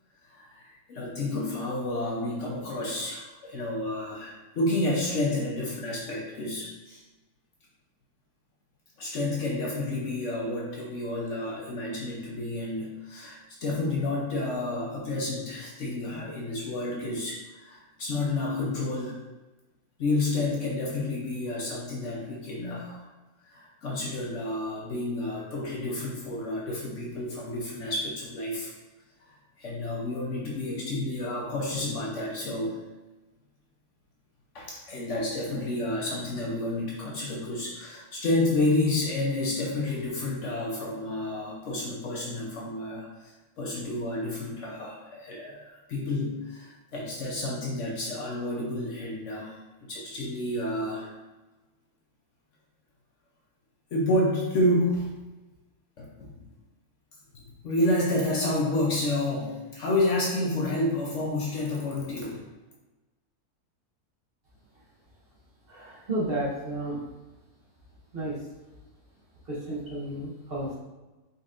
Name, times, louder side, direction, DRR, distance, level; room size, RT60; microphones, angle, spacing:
voice 1, 0.3-7.0 9.0-19.2 20.0-23.0 23.5-28.7 29.2-32.8 34.5-43.1 43.6-51.1 53.9-55.1 56.0-56.4 57.6-62.4, left 2 dB, 60° left, -3 dB, 1.0 m, -30 dB
voice 2, 65.7-67.0 68.1-68.4 69.5-70.8, right 1 dB, 45° right, -6 dB, 1.1 m, -32 dB
4.4 x 4.0 x 2.5 m, 1.1 s
omnidirectional pair, 1.6 m